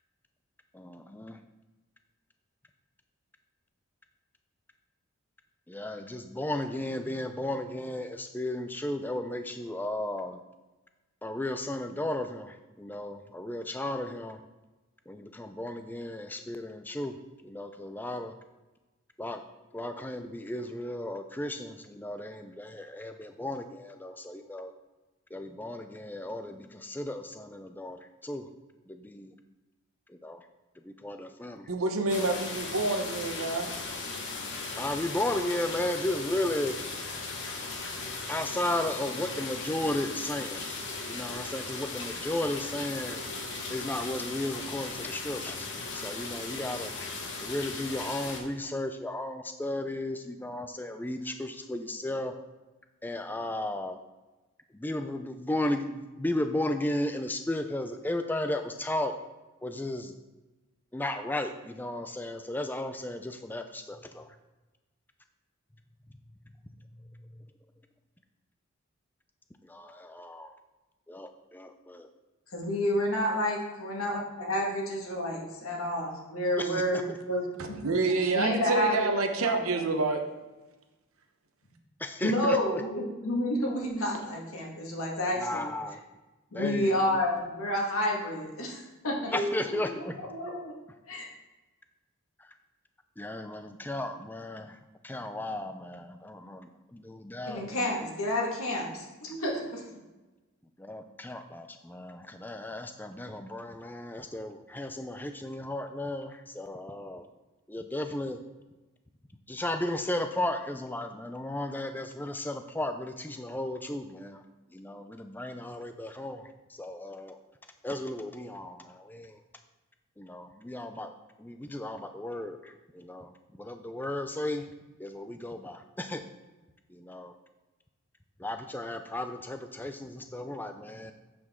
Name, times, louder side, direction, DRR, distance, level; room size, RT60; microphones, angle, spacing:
voice 1, 0.7-1.4 5.7-10.4 11.2-14.4 15.1-17.2 17.4-18.3 19.2-19.4 19.7-24.7 25.3-28.5 28.9-29.3 30.1-30.4 30.9-31.7 34.7-36.8 38.3-40.6 41.1-43.2 43.7-46.9 47.4-52.3 53.0-54.0 54.7-59.1 59.6-60.1 60.9-64.3 67.3-67.5 69.6-70.5 71.1-72.1 76.6-77.2 82.0-82.6 85.4-86.0 86.5-87.2 89.3-90.1 93.2-94.8 95.0-97.6 100.8-107.2 107.7-108.4 109.5-114.4 114.7-116.5 116.8-117.4 117.8-119.4 120.2-121.1 121.4-123.3 123.6-124.6 125.0-126.2 126.9-127.3 128.4-131.1, left 1 dB, 10° left, 7 dB, 0.4 m, -34 dB
voice 2, 31.7-33.7 77.6-80.2, right 3 dB, 75° right, 5 dB, 0.9 m, -28 dB
sound 1, 32.1-48.4, left 3 dB, 55° left, 1.2 m, -37 dB
voice 3, 72.5-77.7 78.3-79.8 82.2-85.7 86.5-90.7 91.1-91.3 97.5-99.9, left 1 dB, 75° left, -1 dB, 1.8 m, -30 dB
9.7 x 5.1 x 3.7 m, 1.1 s
head